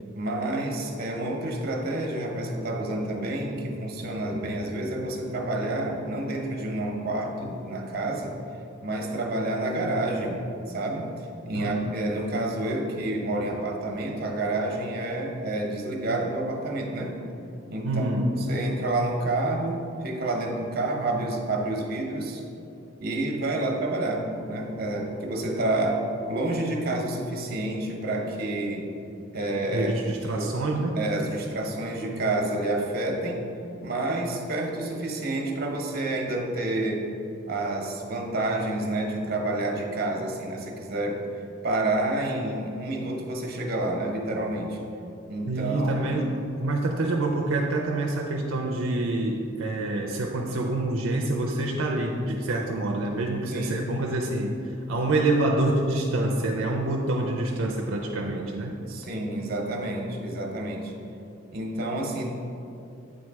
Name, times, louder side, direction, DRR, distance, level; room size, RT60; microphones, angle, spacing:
voice 1, 0.1-8.3 8.8-10.4 10.7-11.1 11.4-17.1 17.7-18.1 18.5-22.4 23.0-26.0 26.3-28.9 29.3-30.0 30.3-30.6 30.9-33.4 33.8-37.0 37.5-41.2 41.6-44.8 45.3-46.1 53.5-53.8 58.9-60.9 61.5-62.3, right 2 dB, 50° right, 1 dB, 0.8 m, -29 dB
voice 2, 17.8-18.3 29.7-31.0 45.5-46.3 46.6-58.8, right 2 dB, 75° right, 0 dB, 0.5 m, -26 dB
8.0 x 3.1 x 4.6 m, 2.7 s
head